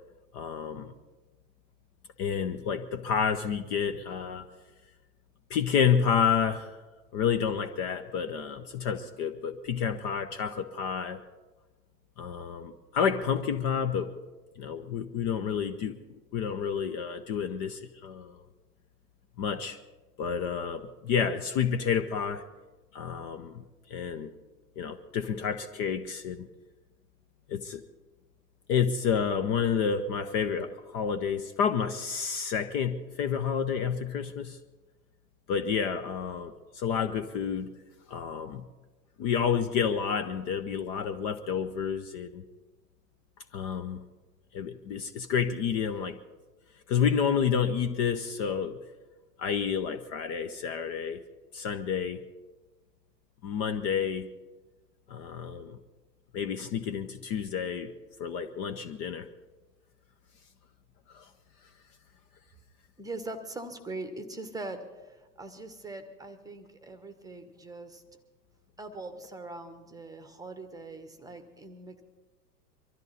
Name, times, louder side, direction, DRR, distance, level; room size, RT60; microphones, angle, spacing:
voice 1, 0.3-0.9 2.2-4.5 5.5-6.7 7.1-11.2 12.2-14.1 14.6-16.0 16.3-18.4 19.4-19.8 20.2-22.4 22.9-24.3 24.8-26.5 27.5-27.8 28.7-34.6 35.5-37.7 38.1-38.6 39.2-42.4 43.5-44.0 44.5-46.2 46.9-48.8 49.4-51.2 51.5-52.2 53.4-54.3 55.1-55.8 56.3-57.9 58.2-59.3 61.1-61.3, left 7 dB, 35° left, 9 dB, 0.8 m, -29 dB
voice 2, 63.0-68.0 68.8-72.0, right 2 dB, 5° right, 9 dB, 1.1 m, -42 dB
23.5 x 13.5 x 4.2 m, 1.2 s
figure-of-eight pair, 95°, 49 cm